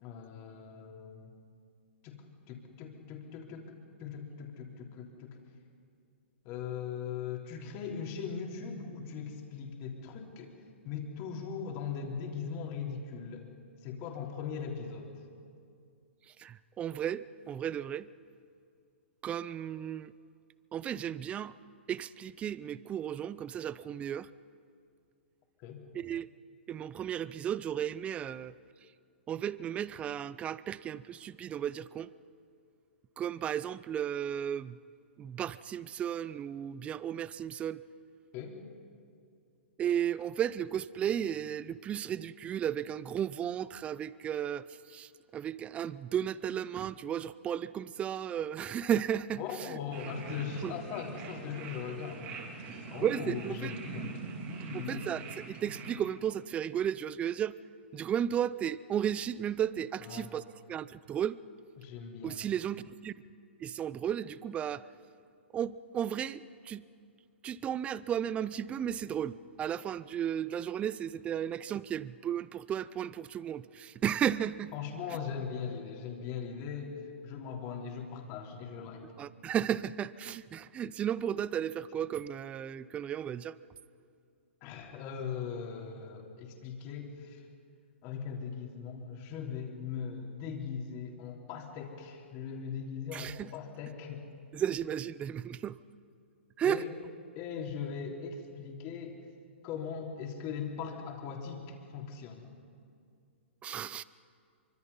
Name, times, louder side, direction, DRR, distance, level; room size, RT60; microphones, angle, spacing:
voice 1, 0.0-1.3 2.0-2.2 2.5-3.7 4.0-5.4 6.4-10.5 10.8-13.5 13.8-15.2 25.6-25.8 38.3-38.6 49.4-54.1 54.5-55.1 60.0-60.3 61.8-62.4 74.7-79.1 84.6-87.4 88.0-94.2 96.6-96.9 97.4-99.2 99.6-102.5, left 6 dB, 35° left, 1 dB, 3.4 m, -40 dB
voice 2, 16.4-18.1 19.2-20.1 20.7-21.6 21.9-24.3 25.9-26.3 26.7-28.5 29.3-32.1 33.2-34.8 35.2-37.8 39.8-49.8 50.6-50.7 53.0-53.7 54.7-57.5 57.9-60.4 60.7-61.4 62.2-63.1 63.6-64.8 65.5-66.9 67.4-74.7 79.2-83.6 93.1-93.5 94.5-95.8 96.6-96.8 103.6-104.0, right 9 dB, 20° right, 18 dB, 0.5 m, -34 dB
sound 1, 49.9-55.9, right 5 dB, 35° right, 3.7 m, -43 dB
24.5 x 24.0 x 5.5 m, 2.3 s
hypercardioid pair, 125°, 7 cm